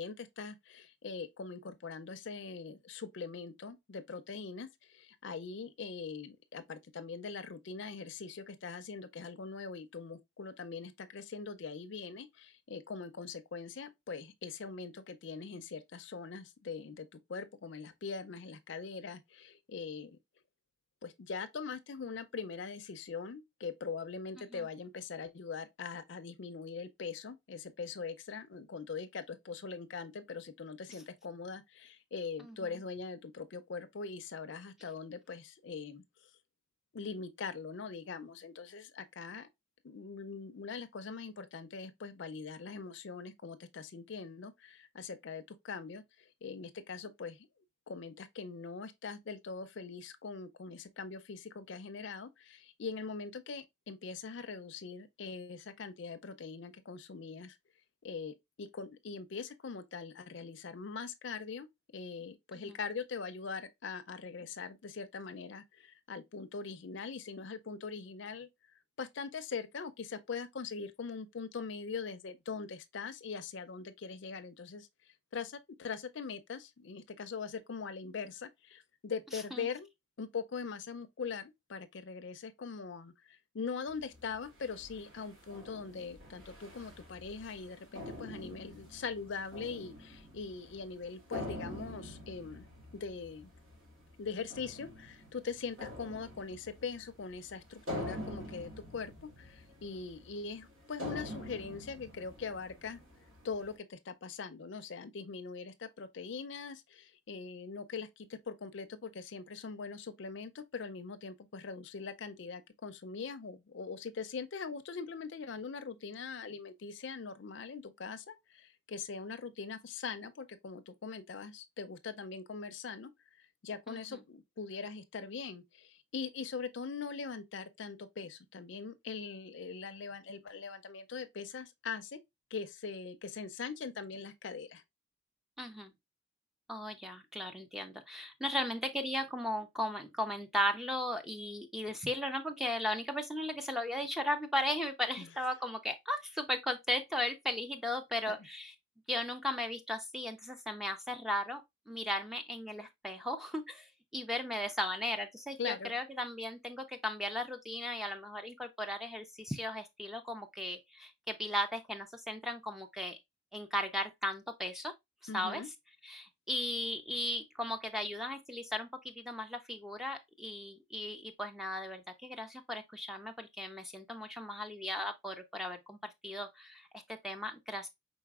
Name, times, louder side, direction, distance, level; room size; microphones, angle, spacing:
voice 1, 0.0-20.2 21.0-36.0 36.9-39.5 39.8-47.5 47.9-57.6 58.0-61.7 61.9-68.5 69.0-74.9 75.3-79.9 80.2-92.7 92.9-93.5 94.2-103.0 103.4-123.1 123.4-132.2 132.5-134.8 145.2-145.3 155.6-156.0 165.3-165.7, left 5 dB, 60° left, 0.4 m, -42 dB
voice 2, 79.3-79.7 123.9-124.0 135.6-135.9 136.7-148.7 149.1-151.6 151.9-163.2 163.5-164.9 165.3-165.6 166.0-177.9, left 1 dB, ahead, 0.3 m, -36 dB
sound 1, 83.9-103.8, left 1 dB, 80° right, 2.3 m, -47 dB
4.8 x 3.9 x 2.3 m
head